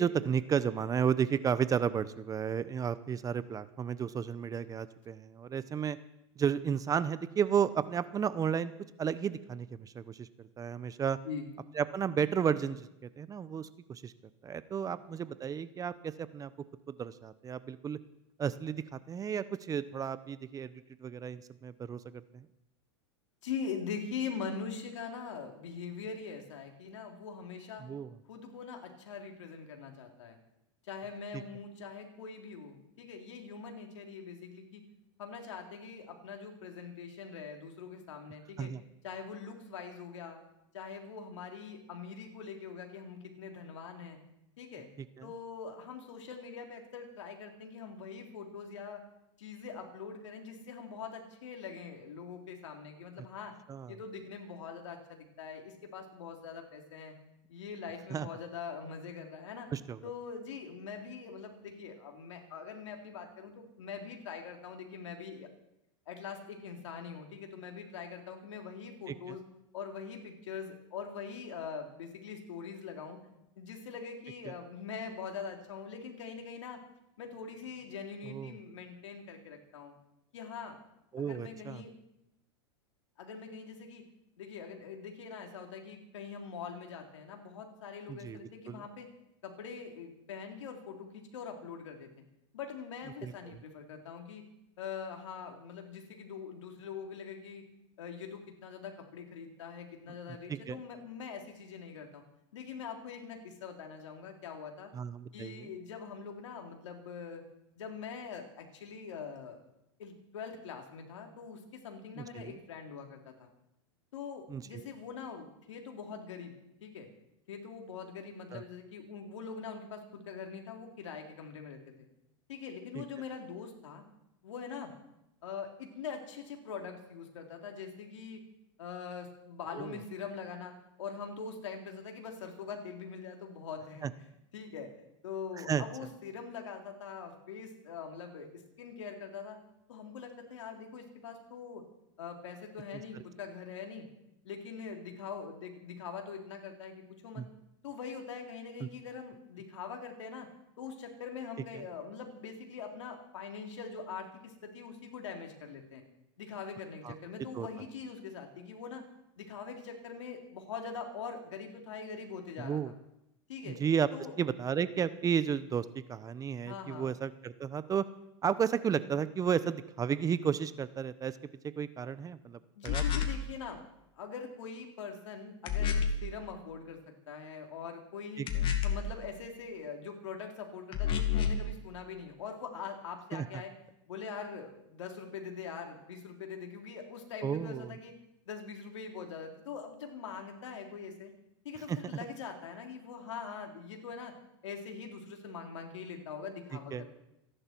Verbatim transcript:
जो तकनीक का ज़माना है वो देखिए काफ़ी ज़्यादा बढ़ चुका है। काफ़ी सारे प्लेटफ़ॉर्म हैं जो सोशल मीडिया के आ चुके हैं और ऐसे में जो इंसान है देखिए वो अपने आप को ना ऑनलाइन कुछ अलग ही दिखाने की हमेशा कोशिश करता है। हमेशा जी। अपने आप को ना बेटर वर्ज़न जिसे कहते हैं ना वो उसकी कोशिश करता है। तो आप मुझे बताइए कि आप कैसे अपने आप को खुद को दर्शाते हैं? आप बिल्कुल असली दिखाते हैं या कुछ थोड़ा आप भी देखिए एडिटेड वग़ैरह इन सब में भरोसा करते हैं? जी, देखिए मनुष्य का ना बिहेवियर ही ऐसा है कि ना वो हमेशा ओह! खुद को ना अच्छा रिप्रेज़ेंट करना चाहता है। चाहे मैं ठीक है। हूँ, चाहे कोई भी हो, ठीक है? ये ह्यूमन नेचर ही है बेसिकली कि हम ना चाहते हैं कि अपना जो प्रेज़ेंटेशन रहे दूसरों के सामने, ठीक है? चाहे वो लुक्स वाइज़ हो गया, चाहे वो हमारी अमीरी को लेके हो गया कि हम कितने धनवान हैं, ठीक है? ठीक है। तो हम सोशल मीडिया पे अक्सर ट्राई करते हैं कि हम वही फ़ोटोज़ या चीज़ें अपलोड करें जिससे हम बहुत अच्छे लगें लोगों के सामने कि मतलब हाँ, अच्छा। ये तो दिखने में बहुत ज़्यादा अच्छा दिखता है, इसके पास तो बहुत ज़्यादा पैसे हैं, ये लाइफ़ में बहुत ज़्यादा मज़े कर रहा है, है ना? खुश होगा। तो जी, मैं भी मतलब देखिए अब मैं अगर मैं अपनी बात करूँ तो मैं भी ट्राई करता हूँ देखिए मैं भी एट लास्ट एक इंसान ही हूँ, ठीक है? तो मैं भी ट्राई करता हूँ कि मैं वही ठीक है, फ़ोटोज़ और वही पिक्चर्स और वही अ, बेसिकली स्टोरीज़ लगाऊँ, जिससे लगे ठीक कि है। अ, मैं बहुत ज़्यादा अच्छा हूँ। लेकिन कहीं न कहीं ना मैं थोड़ी-सी जेन्युइनिटी ओह! मेंटेन करके रखता हूँ, कि हाँ, अगर ओह! मैं अच्छा। कहीं अगर मैं कहीं जैसे कि देखिए अगर अ, देखिए ना ऐसा होता है कि कहीं हम मॉल में जाते हैं ना, बहुत सारे लोग जी, ऐसे रहते हैं कि बिल्कुल। वहाँ पे कपड़े अ, पहन के और फ़ोटो खींच के और अपलोड कर देते हैं। बट मैं वैसा नहीं बिल्कुल। प्रेफ़र करता हूँ कि अ, हाँ, मतलब जिससे कि दू दूसरे लोगों को लगे कि अ, ये तो कितना ज़्यादा कपड़े खरीदता है, कितना ज़्यादा रिच है, ठीक तो है। मैं मैं ऐसी चीज़ें नहीं करता हूँ। देखिए, मैं आपको एक ना किस्सा बताना चाहूँगा, क्या हुआ था हाँ, हाँ, बताइए। कि जब हम लोग ना मतलब जब मैं एक्चुअली अ, इल ट्वेल्थ क्लास में था, तो उसके समथिंग ना मेरा जी। एक फ्रेंड हुआ करता था। तो जी, जैसे वो ना थे तो बहुत गरीब, ठीक है? थे तो वो बहुत गरीब अच्छा, मतलब जैसे कि उन वो लोग ना उनके पास खुद का घर नहीं था, वो किराए के कमरे में रहते थे, ठीक है? लेकिन वो ठीक जो है। मेरा दोस्त था, वो है ना अ, इतने अच्छे-अच्छे प्रोडक्ट्स यूज़ करता था जैसे कि अ, स बालों में ओह! सीरम लगाना और हम तो उस टाइम पे ऐसा था कि बस सरसों का तेल भी मिल जाए तो बहुत है, ठीक है? तो अब वो अच्छा, सीरम लगाता था, फेस अ, मतलब स्किन केयर करता था, तो हमको लगता था यार देखो इसके पास तो अ, पैसे तो है इतनी नहीं, सारी खुद का चीज़ें। घर है नहीं, लेकिन दिखाओ दिख दिखावा तो इतना करता है कि पूछो मत। हुँ, तो वही होता है कहीं न कहीं हुँ, कि अगर हम दिखावा करते हैं ना, तो उस चक्कर में हम ठीक कहीं है। अ, मतलब बेसिकली अपना फाइनेंशियल जो आर्थिक स्थिति है उसी को डैमेज कर लेते हैं, दिखावे करने के हाँ, चक्कर में। ये तो तो होता वही है। चीज़ उसके साथ थी कि वो ना दिखावे के चक्कर में बहुत ज़्यादा और गरीब तो था ही गरीब होते जा रहा ओह! था। ठीक है? जी, आप जैसे तो कि बता रहे हैं कि आपकी ये जो दोस्त की कहानी है हाँ, कि वो हाँ। ऐसा करता था, तो आपको ऐसा क्यों लगता था कि वो ऐसा दिखावे की ही कोशिश करता रहता है? इसके पीछे कोई कारण है? मतलब जी, लगा क्योंकि कुछ? देखिए ना, अगर कोई पर्सन अगर सीरम अफ़ोर्ड कर सकता है और कोई ठीक है। ह मतलब ऐसे-ऐसे अ, जो प्रोडक्ट्स अफ़ोर्ड करता है, जो कि हमने कभी सुना भी नहीं और वो आ आपसे आके आए, बोले, "यार दस रुपए दे दे यार, बीस रुपए दे दे।" क्योंकि उस टाइम पे तो ऐसा ओह! था कि दस बीस रुपए ही पहुँच जाते थे। तो अब जब माँगता है कोई ऐसे, ठीक है, तो फिर लग जाता है ना कि वो हाँ, हाँ, ये तो है ना, ऐसे ही दूसरों से माँग-माँग के ही लेता होगा दिखावा ठीक है। करके।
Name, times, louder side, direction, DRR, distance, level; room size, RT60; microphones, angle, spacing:
voice 1, 0.0-6.0 6.4-8.7 9.0-11.2 11.7-12.9 13.2-14.1 14.4-16.5 16.9-18.0 18.4-20.7 21.0-22.0 22.3-22.5 27.8-28.1 38.6-38.8 45.2-45.3 53.7-53.9 58.1-58.3 59.7-60.0 69.1-69.4 74.5-74.6 78.2-78.5 81.1-81.8 88.1-88.4 88.7-88.8 93.2-93.6 100.5-100.8 104.9-105.7 112.2-112.5 114.5-114.8 118.5-118.6 122.9-123.0 129.7-130.0 134.0-134.1 135.7-135.8 143.1-143.2 147.4-147.5 148.8-148.9 157.0-157.1 157.5-157.7 162.6-162.9 163.7-164.1 164.4-168.0 168.4-171.4 171.6-173.0 178.4-178.7 183.3-183.4 187.4-187.9 191.9-192.0 196.9-197.1, right 7 dB, 20° right, 15 dB, 0.8 m, -33 dB
voice 2, 11.2-11.6 23.4-27.8 28.3-30.4 30.8-34.8 35.2-38.7 39.0-40.4 40.7-44.2 44.6-44.9 45.2-49.0 49.4-53.5 53.9-57.2 57.5-59.7 60.0-65.5 66.1-69.4 69.7-73.2 73.6-76.8 77.2-79.9 80.3-80.8 81.2-81.9 83.2-84.0 84.4-89.1 89.4-92.1 92.5-94.4 94.8-97.6 98.0-102.2 102.5-104.9 105.3-107.4 107.8-109.6 110.0-113.5 114.1-116.5 116.8-117.1 117.5-122.1 122.5-124.0 124.4-124.9 125.4-128.4 128.8-130.7 131.0-134.1 134.5-134.9 135.2-139.6 139.9-141.8 142.2-144.1 144.4-147.4 147.8-150.5 150.8-156.0 156.4-159.0 159.4-162.9 163.5-163.8 164.1-164.3 166.6-167.1 172.8-173.8 174.2-177.0 177.3-178.5 178.8-183.7 184.1-188.1 188.5-191.3 191.6-194.3 194.6-197.1, left 6 dB, 80° left, 3 dB, 3.6 m, -43 dB
sound 1, 172.9-173.4 175.7-176.3 178.5-179.1 180.9-181.7, left 7 dB, 35° left, 2.2 m, -29 dB
28.0 x 11.5 x 4.6 m, 0.84 s
hypercardioid pair, 110°, 15 cm